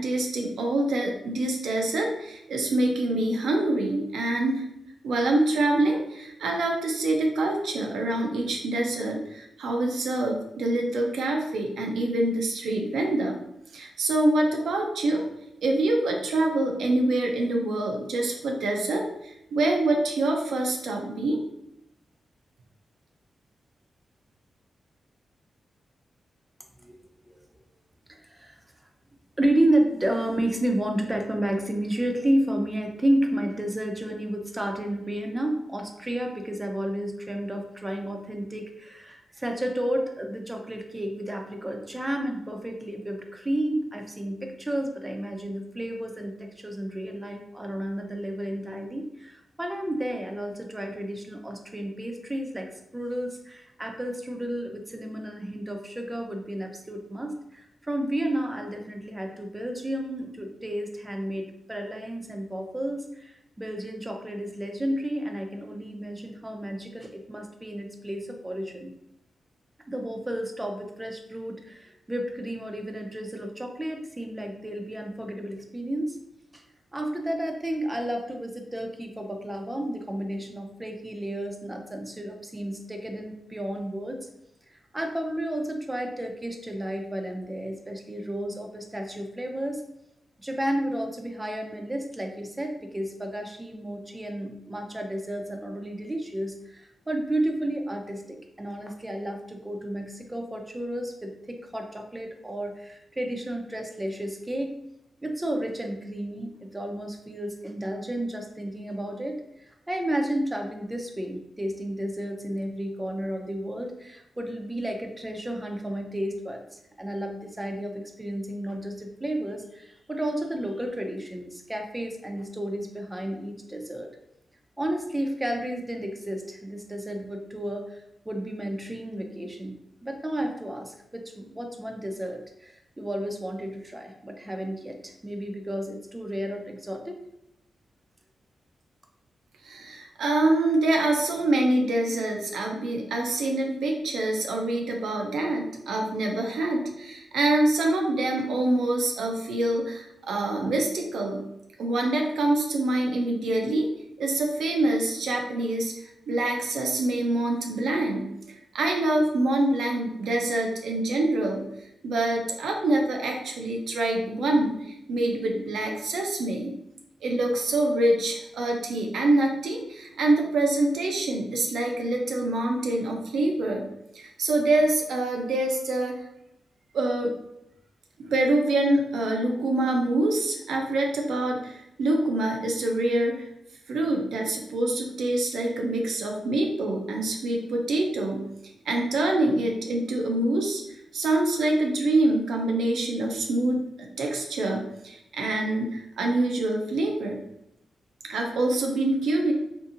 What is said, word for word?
Tasting all that this desert is making me hungry, and while I'm traveling, I love to see the culture around each desert, how it's served, the little cafe, and even the street vendor. So, what about you? If you could travel anywhere in the world just for desert, where would your first stop be? Reading that uh, makes me want to pack my bags immediately. For me, I think my desert journey would start in Vienna, Austria, because I've always dreamed of trying authentic Sachertorte, the chocolate cake with apricot jam and perfectly whipped cream. I've seen pictures, but I imagine the flavors and textures in real life are on another level entirely. While I'm there, I'll also try traditional Austrian pastries like strudels. Apple strudel with cinnamon and a hint of sugar would be an absolute must. From Vienna, I'll definitely head to Belgium to taste handmade pralines and waffles. Belgian chocolate is legendary, and I can only imagine how magical it must be in its place of origin. The waffles topped with fresh fruit, whipped cream, or even a drizzle of chocolate seem like they'll be unforgettable experience. After that, I think I love to visit Turkey for baklava. The combination of flaky layers, nuts, and syrup seems decadent beyond words. I'll probably also try Turkish delight while I'm there, especially rose or pistachio flavors. Japan would also be high on my list, like you said, because wagashi, mochi, and matcha desserts are not only delicious but beautifully artistic. And honestly, I love to go to Mexico for churros with thick hot chocolate or traditional tres leches cake. It's so rich and creamy, it almost feels indulgent just thinking about it. I imagine traveling this way, tasting desserts in every corner of the world, would be like a treasure hunt for my taste buds. And I love this idea of experiencing not just the flavors, but also the local traditions, cafes, and the stories behind each dessert. Honestly, if calories didn't exist, this desert would tour would be my dream vacation. But now I have to ask, which what's one dessert you've always wanted to try but haven't yet? Maybe because it's too rare or exotic? Um, there are so many deserts. I've been, I've seen in pictures or read about that I've never had, and some of them almost uh, feel uh, mystical. One that comes to mind immediately is the famous Japanese black sesame Mont Blanc. I love Mont Blanc desert in general, but I've never actually tried one made with black sesame. It looks so rich, earthy, and nutty, and the presentation is like a little mountain of flavor. So there's uh, there's the uh, Peruvian uh, lucuma mousse. I've read about lucuma is a rare fruit that's supposed to taste like a mix of maple and sweet potato, and turning it into a mousse sounds like a dream combination of smooth texture and unusual flavor. I've also been curious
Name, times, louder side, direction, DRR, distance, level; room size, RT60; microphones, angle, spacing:
voice 1, 0.0-4.7 5.0-13.4 13.7-15.3 15.6-21.4 139.6-151.4 151.8-153.9 154.2-161.6 162.0-166.7 167.2-173.9 174.1-176.2 176.9-177.3 178.2-183.5 183.9-188.5 188.9-190.8 191.1-197.4 198.2-199.5, right 2 dB, 85° right, 1 dB, 0.4 m, -25 dB
voice 2, 28.1-28.6 29.4-68.9 69.9-76.2 76.5-76.6 76.9-84.3 84.7-89.8 90.4-104.7 105.2-116.6 117.0-124.1 124.8-128.0 128.3-129.7 130.0-137.2, right 1 dB, 20° right, 3 dB, 0.5 m, -31 dB
2.6 x 2.6 x 2.5 m, 0.81 s
cardioid pair, 55°, 0 cm